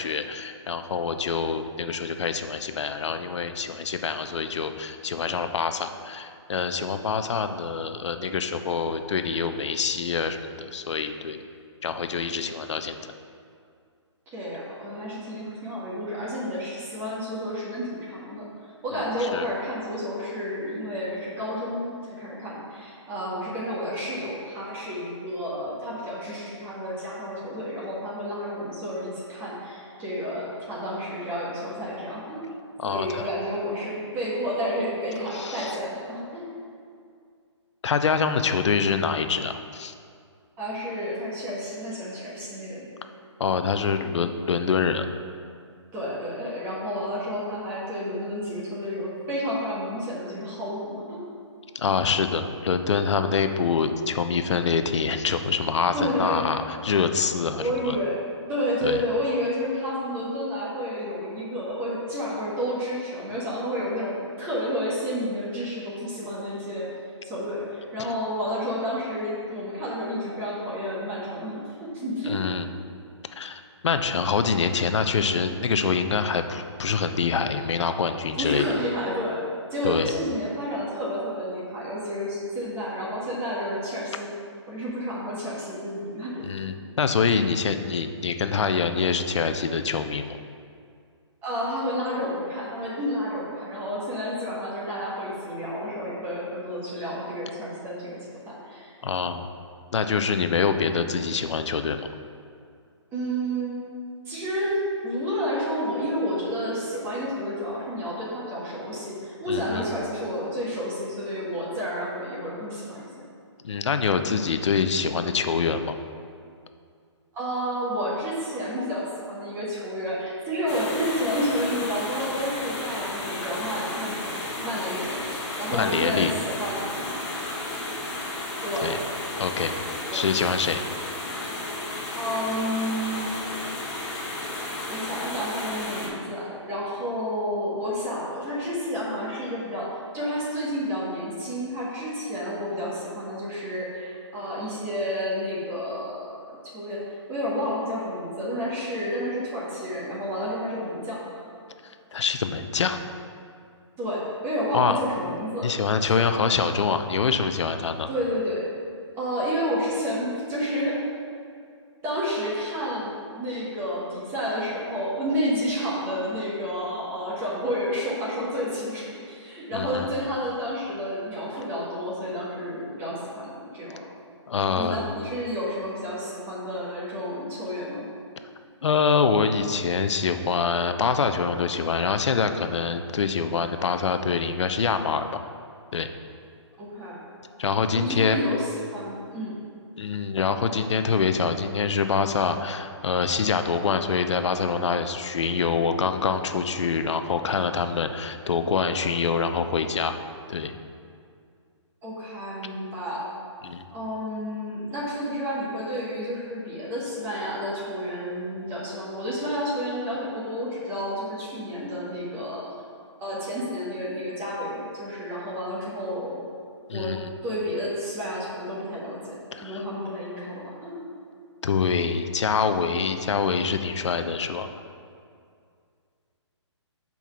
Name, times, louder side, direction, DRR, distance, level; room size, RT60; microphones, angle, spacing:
voice 1, 0.0-11.4 11.8-13.1 18.9-19.5 32.8-33.3 35.3-35.8 37.8-39.9 43.4-45.1 51.7-58.0 58.8-59.0 72.3-72.7 73.4-78.7 79.8-80.1 86.4-90.4 99.0-99.5 99.9-102.1 109.5-109.9 113.6-116.0 125.7-126.3 128.8-129.0 129.4-129.7 130.1-130.8 151.8-153.0 154.7-155.0 155.6-158.1 169.7-170.1 174.5-175.1 178.8-185.4 185.9-186.1 187.6-188.4 190.0-200.1 200.5-200.7 203.6-203.9 216.9-217.3 219.5-219.8 221.6-224.7, left 6 dB, 70° left, 9 dB, 0.6 m, -25 dB
voice 2, 14.3-18.4 18.8-32.5 32.8-36.5 40.6-42.8 45.9-51.3 55.9-56.4 57.5-58.2 58.5-66.9 67.2-72.3 78.4-79.4 79.7-84.3 84.7-86.4 91.4-98.2 98.4-98.9 103.1-103.8 104.2-113.1 117.3-126.3 126.6-127.1 128.6-129.0 130.1-130.2 132.1-133.3 134.9-147.0 147.3-151.4 154.0-155.7 156.2-156.3 158.1-158.6 159.1-160.9 162.0-174.0 174.7-178.1 186.8-187.2 187.9-189.5 202.0-203.3 203.9-212.6 213.2-216.4 216.9-217.1 217.4-221.0, equal, 15° right, -6 dB, 1.4 m, -30 dB
sound 1, 120.7-136.1, left 1 dB, 30° left, 1.8 m, -33 dB
5.3 x 4.7 x 6.0 m, 2.3 s
hypercardioid pair, 155°, 15 cm